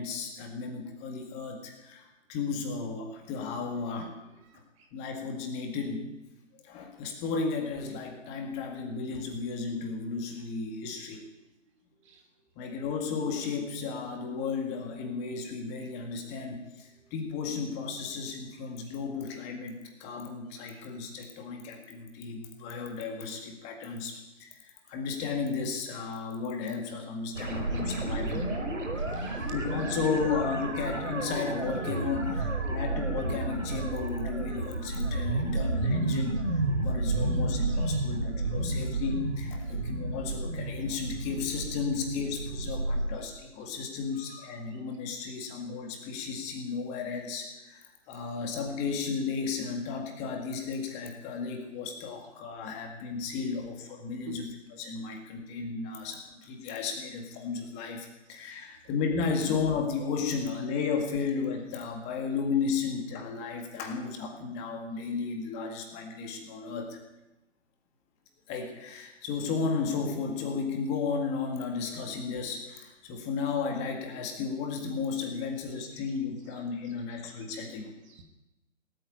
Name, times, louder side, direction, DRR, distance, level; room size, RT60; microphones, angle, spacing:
voice 1, 0.0-4.2 4.9-6.0 6.6-11.2 12.6-28.5 29.5-36.4 36.8-67.0 68.5-77.9, left 5 dB, 15° left, 3 dB, 1.9 m, -34 dB
sound 1, 27.3-43.1, right 2 dB, 90° right, 4.8 m, -31 dB
voice 2, 29.0-29.5 37.7-37.8 54.3-54.4 78.1-78.2, right 9 dB, 25° right, 4 dB, 1.5 m, -48 dB
18.0 x 9.0 x 8.8 m, 0.97 s
figure-of-eight pair, 150°, 37 cm